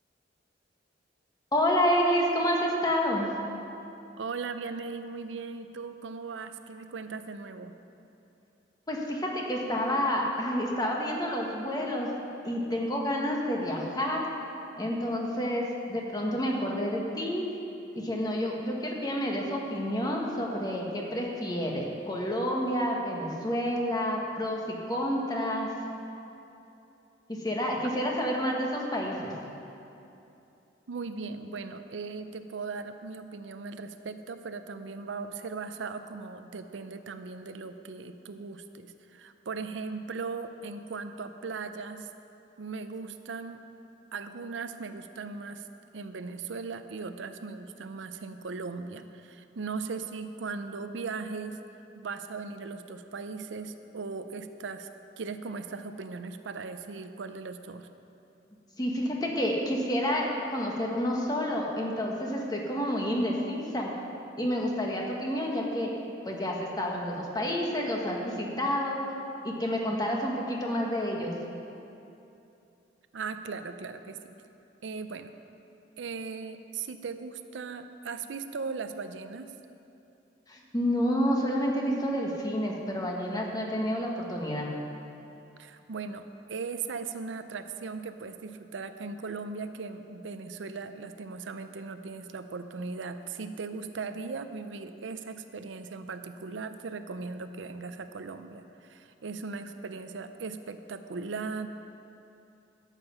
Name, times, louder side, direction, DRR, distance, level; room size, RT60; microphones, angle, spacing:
voice 1, 1.5-3.3 8.9-12.1 12.4-14.2 14.8-17.4 17.9-25.7 27.3-29.5 58.8-63.9 64.4-65.9 66.2-69.0 69.4-71.3 80.5-84.7, equal, 20° left, -1 dB, 1.4 m, -29 dB
voice 2, 4.2-7.7 30.9-42.1 42.6-43.6 44.1-45.7 45.9-51.6 52.0-54.9 55.2-57.9 73.1-74.4 74.8-75.3 76.0-79.5 85.6-101.7, right 4 dB, 90° right, 9 dB, 0.5 m, -38 dB
11.5 x 7.4 x 5.6 m, 2.8 s
head